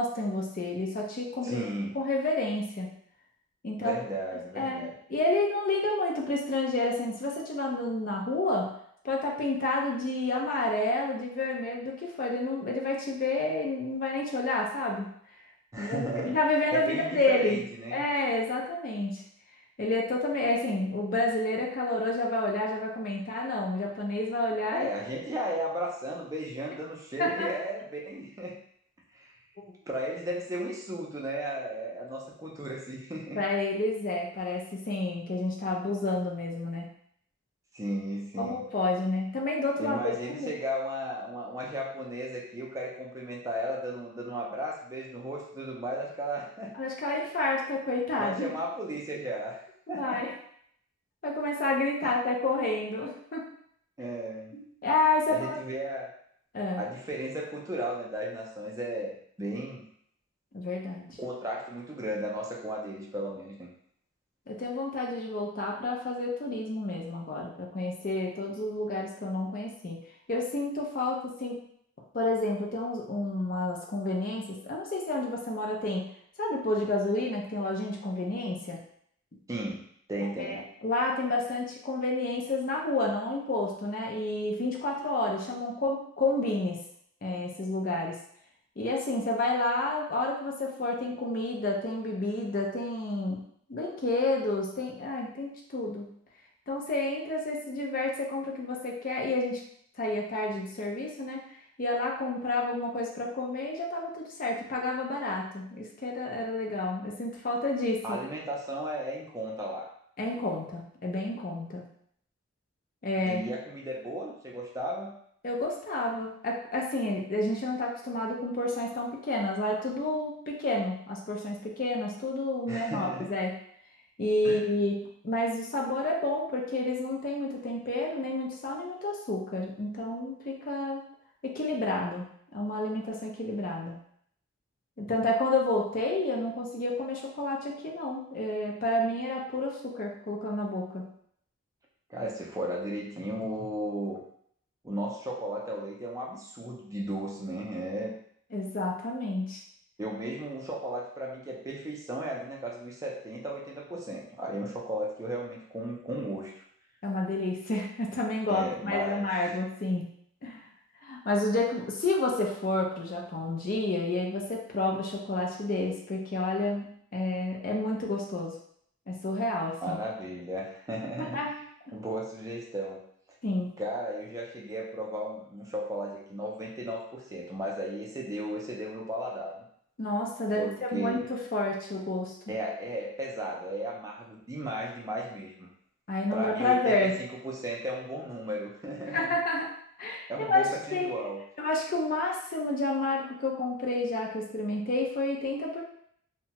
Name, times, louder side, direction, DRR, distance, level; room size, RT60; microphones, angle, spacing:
voice 1, 0.0-1.7 1.9-2.9 3.6-4.0 4.6-4.8 5.1-8.7 9.0-15.1 15.8-17.6 17.9-19.2 19.8-24.9 27.2-27.5 33.3-36.9 38.4-40.0 40.3-40.5 46.7-48.5 49.9-50.3 51.2-53.5 54.5-55.5 56.5-56.8 60.5-61.1 64.5-70.0 70.3-71.6 72.1-76.1 76.4-78.8 80.4-86.8 87.2-88.2 88.8-93.4 93.7-96.1 96.7-99.6 100.0-101.4 101.8-108.2 110.2-111.8 113.0-113.4 115.4-123.5 124.2-125.0 125.2-131.0 131.4-132.3 132.5-134.0 135.0-141.1 148.5-149.6 157.0-160.0 160.4-160.6 161.0-168.5 169.1-170.0 171.2-171.5 173.4-173.7 180.0-182.3 186.1-187.1 189.1-189.7 190.0-190.7 190.9-191.1 191.6-195.8, left 2 dB, 45° left, 0 dB, 0.5 m, -30 dB
voice 2, 1.4-1.9 3.8-4.9 15.7-16.3 16.9-18.0 24.7-28.6 29.1-29.3 29.9-33.4 37.7-38.6 39.8-46.7 48.2-49.6 49.9-50.2 52.0-52.1 54.0-54.5 55.3-56.1 56.8-59.8 61.2-63.7 79.5-80.7 108.0-109.9 113.2-115.1 122.7-123.3 124.4-124.7 142.1-144.2 144.8-148.1 150.0-156.5 158.5-159.3 169.8-171.4 171.9-173.0 173.8-179.6 180.6-181.3 182.5-185.7 186.3-189.3 190.3-191.4, right 1 dB, 15° right, -2 dB, 0.5 m, -35 dB
2.8 x 2.2 x 2.8 m, 0.65 s
head